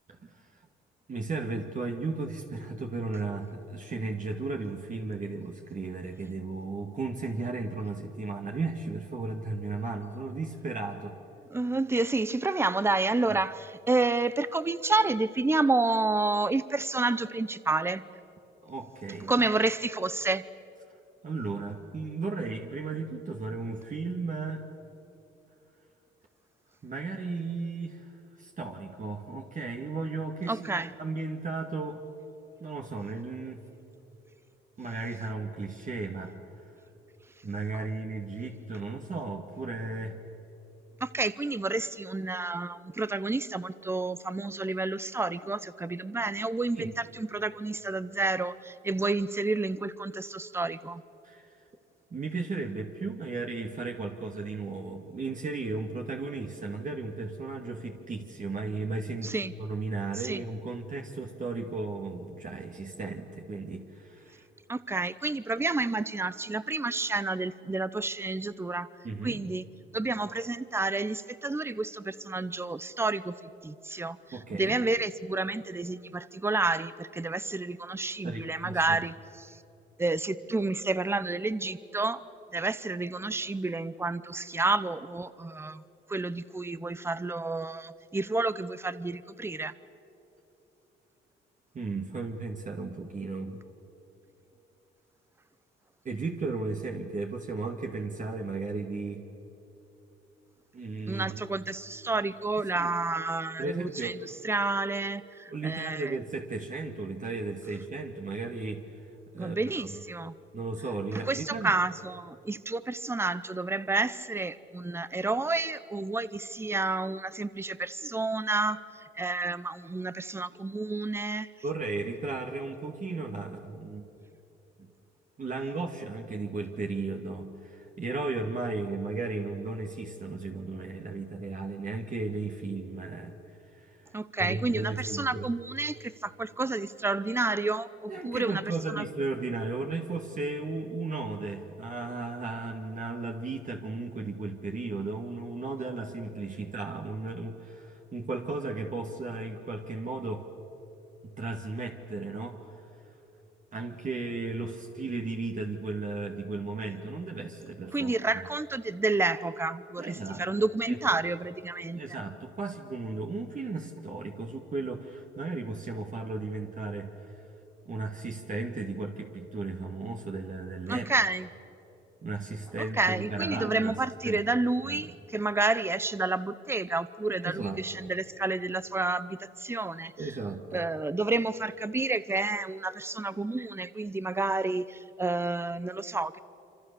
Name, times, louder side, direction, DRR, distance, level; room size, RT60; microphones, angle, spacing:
voice 1, 0.1-0.6 1.1-11.2 18.6-19.3 21.2-24.7 26.8-28.1 28.4-32.0 32.6-33.6 34.8-36.7 37.4-40.2 46.7-46.9 51.2-51.5 52.1-64.5 69.0-69.4 74.3-74.8 78.2-79.0 91.7-93.6 96.0-99.3 100.7-101.4 102.7-102.9 103.6-104.2 105.5-108.8 109.3-110.0 110.5-111.7 121.6-124.0 124.8-124.9 125.4-133.3 133.7-134.0 134.4-135.5 138.1-150.5 151.2-152.8 153.7-158.4 160.0-160.4 160.9-161.2 161.9-167.4 167.9-171.1 172.2-174.0 174.2-174.4 174.9-175.1 177.4-177.8 180.2-180.8, right 3 dB, 40° right, 2 dB, 2.1 m, -35 dB
voice 2, 11.5-18.0 19.3-20.4 30.5-30.9 41.0-51.0 59.2-59.5 60.2-60.4 64.7-68.9 69.2-69.6 69.9-79.6 80.0-82.2 82.5-85.8 86.1-89.7 101.1-106.2 109.4-110.3 111.1-121.5 134.1-139.0 157.9-162.2 170.9-171.5 173.0-180.3 180.7-186.4, right 3 dB, 10° right, 16 dB, 0.8 m, -30 dB
26.5 x 26.0 x 6.9 m, 3.0 s
cardioid pair, 90°, 20 cm